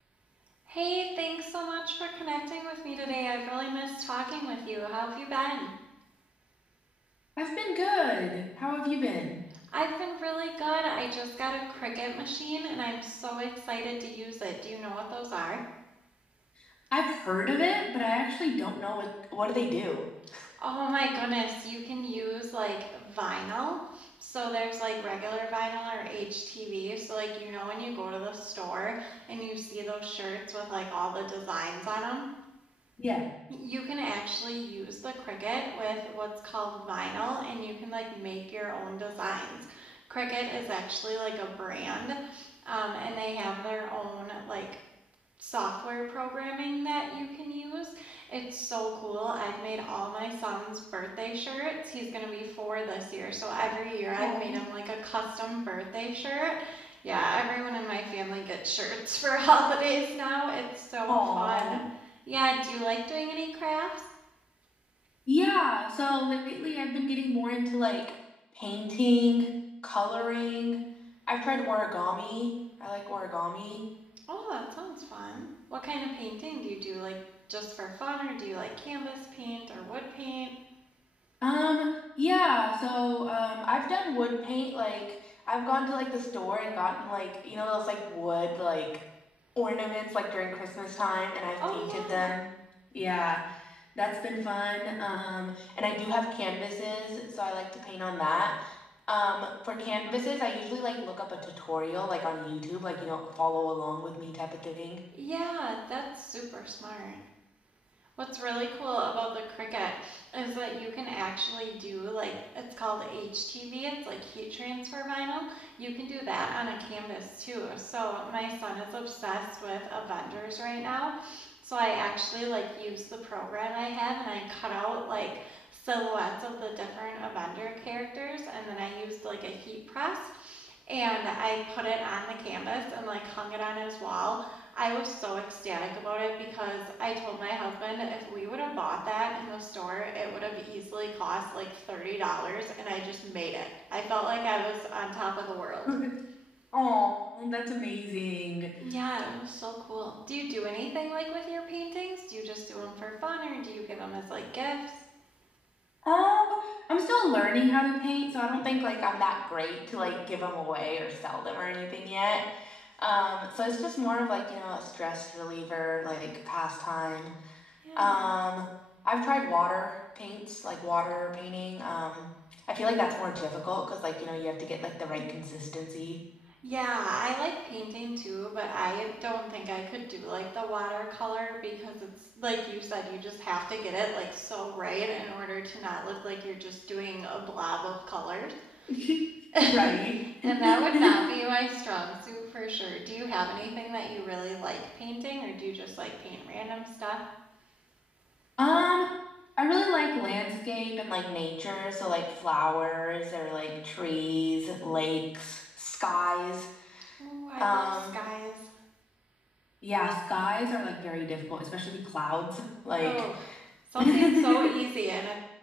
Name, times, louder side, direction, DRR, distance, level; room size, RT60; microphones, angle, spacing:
voice 1, 0.7-5.7 9.7-15.6 20.3-32.3 33.5-44.7 45.4-64.0 74.3-77.2 77.5-80.5 91.6-92.3 105.2-107.2 108.2-145.9 148.8-154.9 167.8-168.3 176.6-189.2 189.5-197.2 207.2-208.7 213.0-213.5 213.9-215.3, right 3 dB, 50° right, -3 dB, 4.5 m, -34 dB
voice 2, 7.4-9.4 16.6-16.7 16.9-20.1 20.3-20.5 33.0-33.3 54.2-54.6 61.1-61.8 65.3-68.0 68.5-69.5 69.8-70.8 71.3-72.5 72.8-73.9 81.4-81.9 82.2-88.9 89.6-92.5 92.9-98.8 99.1-105.0 145.9-146.1 146.7-149.0 156.0-168.7 169.0-172.3 172.7-176.2 188.9-189.2 189.6-190.2 190.4-191.3 198.6-199.1 199.6-207.2 207.6-208.1 209.8-213.6 213.9-214.7, left 3 dB, 35° left, -3 dB, 4.7 m, -30 dB
20.5 x 7.2 x 7.5 m, 0.88 s
cardioid pair, 115°, 3 cm